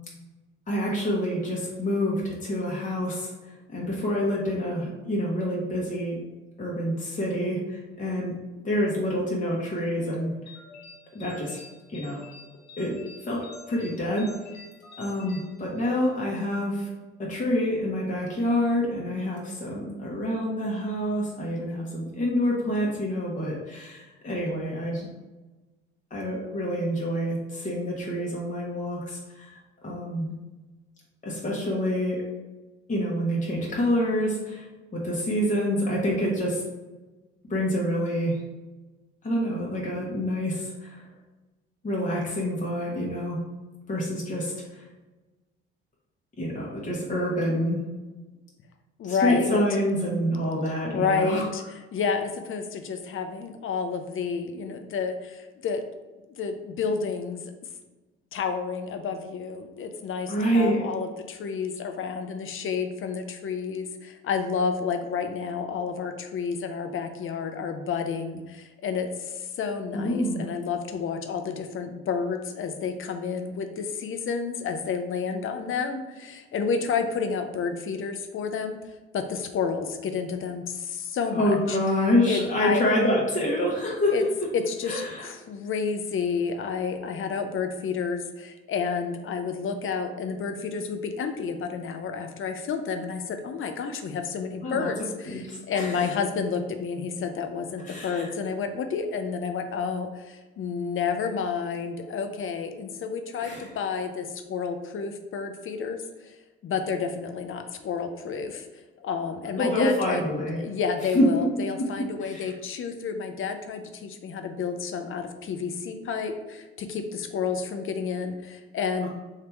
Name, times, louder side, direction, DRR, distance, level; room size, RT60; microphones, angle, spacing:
voice 1, 0.7-6.2 6.6-8.3 8.6-10.3 11.1-11.6 11.9-12.2 12.8-13.0 13.2-14.3 15.0-16.9 17.2-25.1 26.1-30.3 31.2-32.2 32.9-34.7 34.9-36.6 37.5-38.4 39.2-41.0 41.8-43.4 43.9-44.8 46.4-47.8 49.0-51.5 60.3-60.8 69.9-70.5 81.3-84.1 84.9-85.3 94.6-94.9 95.2-96.1 97.8-98.3 103.4-103.7 109.6-110.6 111.0-111.4 112.2-112.5 119.0-119.1, equal, 25° left, -4 dB, 1.2 m, -27 dB
sound 1, 10.5-16.2, left 3 dB, 60° left, 1.3 m, -48 dB
voice 2, 49.0-49.6 50.8-55.8 56.4-57.4 58.3-78.8 79.1-81.8 82.2-82.8 84.1-84.2 84.5-106.4 106.6-108.7 109.0-110.2 110.6-119.1, left 5 dB, 40° left, 7 dB, 0.6 m, -30 dB
3.3 x 2.8 x 4.5 m, 1.2 s
hypercardioid pair, 55°, 31 cm